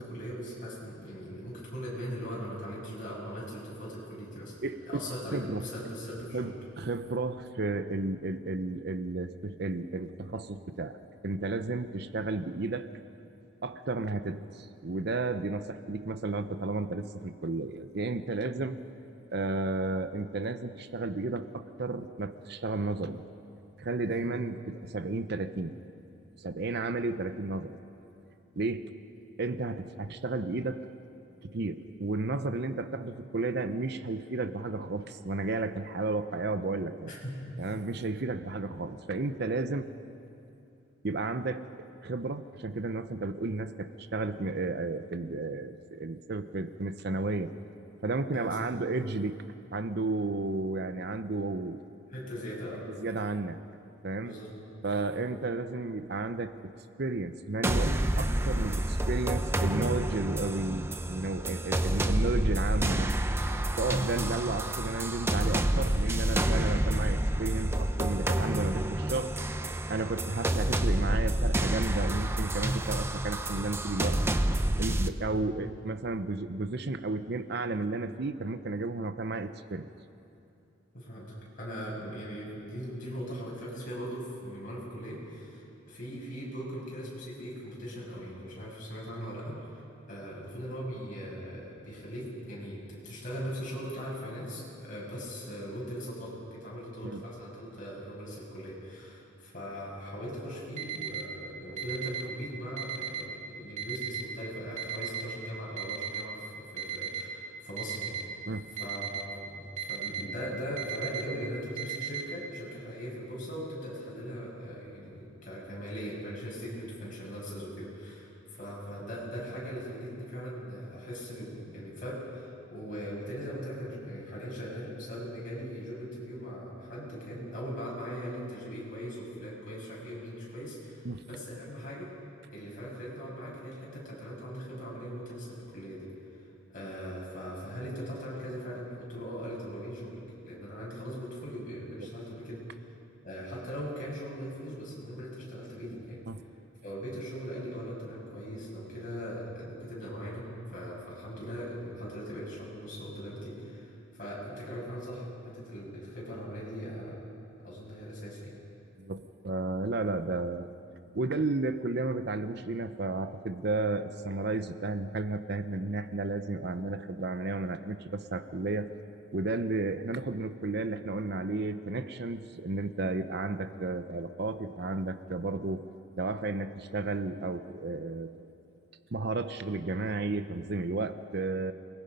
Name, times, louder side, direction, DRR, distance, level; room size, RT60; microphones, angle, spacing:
voice 1, 0.0-4.5 4.9-6.5 24.0-24.3 37.1-37.6 48.3-48.6 52.1-52.8 54.2-54.5 55.1-55.3 75.3-75.5 80.9-89.8 90.1-108.5 108.8-132.1 132.5-136.4 136.7-143.0 143.2-146.2 146.8-157.2 157.6-158.5, equal, 45° left, -5 dB, 6.6 m, -40 dB
voice 2, 4.6-5.0 5.3-5.6 6.3-11.0 11.2-12.9 13.6-18.8 19.3-23.2 23.8-25.8 26.4-27.8 28.6-28.8 29.4-30.9 31.4-37.1 37.6-39.9 41.0-41.7 42.0-47.5 48.0-49.4 49.7-51.8 52.9-53.6 54.0-54.4 54.8-56.7 57.0-63.1 63.8-69.3 69.9-74.2 74.8-79.9 97.0-97.2 108.5-108.7 131.0-131.2 142.0-142.1 146.3-146.4 159.0-160.7 161.1-168.9 169.3-175.8 176.2-178.3 179.1-181.7, right 3 dB, 55° right, 10 dB, 0.7 m, -33 dB
sound 1, 57.6-75.1, right 1 dB, 10° right, 0.6 m, -29 dB
Alarm, 100.8-101.2 101.8-102.2 102.8-103.2 103.8-104.2 104.8-105.2 105.8-106.2 106.8-107.2 107.8-108.2 108.8-109.2 109.8-110.2 110.8-111.2 111.8-112.2, right 8 dB, 40° right, 2.4 m, -35 dB
29.0 x 20.5 x 5.3 m, 2.7 s
head